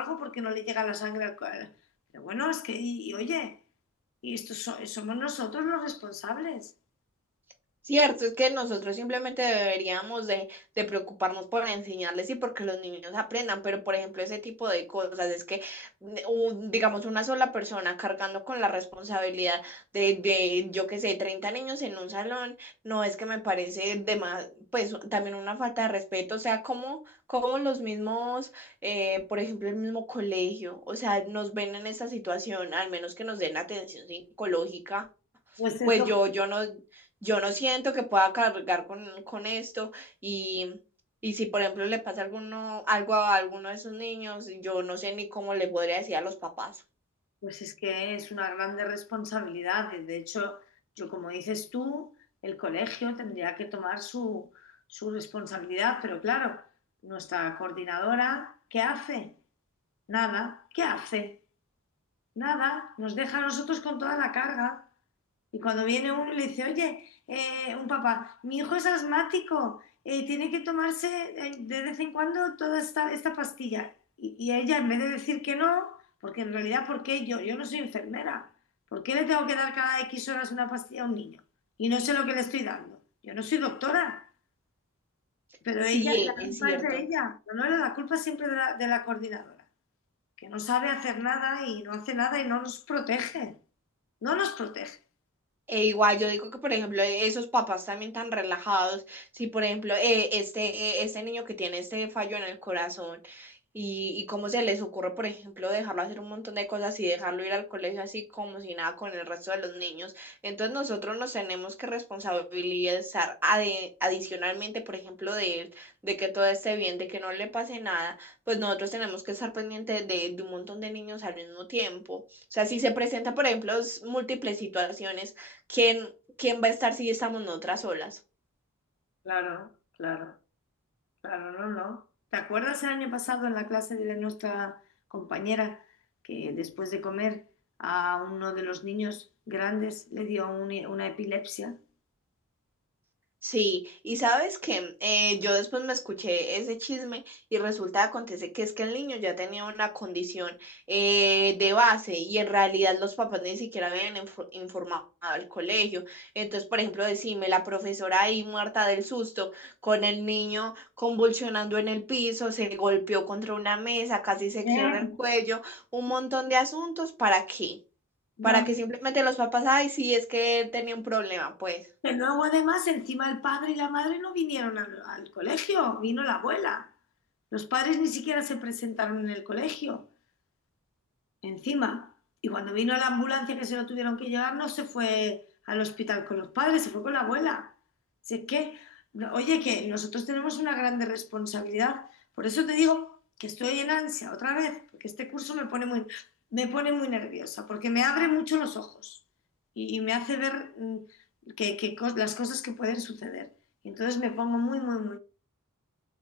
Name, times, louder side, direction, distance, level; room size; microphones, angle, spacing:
voice 1, 0.0-1.7 2.1-3.6 4.2-6.7 35.6-36.1 47.4-50.6 51.0-52.1 52.4-56.7 57.0-59.3 60.1-61.3 62.4-64.8 65.5-73.9 74.2-78.5 78.9-81.4 81.8-83.0 83.2-84.3 85.6-89.6 90.4-93.6 94.2-95.0 129.3-129.7 130.0-130.3 131.2-132.0 132.3-134.8 135.1-135.8 136.3-137.4 137.8-141.8 164.6-165.2 168.4-168.7 172.0-176.9 177.5-180.0 181.4-182.1 182.4-187.7 188.3-192.1 192.4-196.2 196.5-199.2 199.8-201.0 201.6-203.5 203.8-205.2, left 7 dB, 60° left, 0.4 m, -30 dB
voice 2, 7.8-24.5 24.7-27.0 27.3-35.1 35.9-40.8 41.2-46.7 85.9-87.0 95.7-126.1 126.4-128.2 143.4-167.8 168.4-171.8, equal, 10° right, 0.3 m, -29 dB
3.7 x 2.2 x 2.4 m
head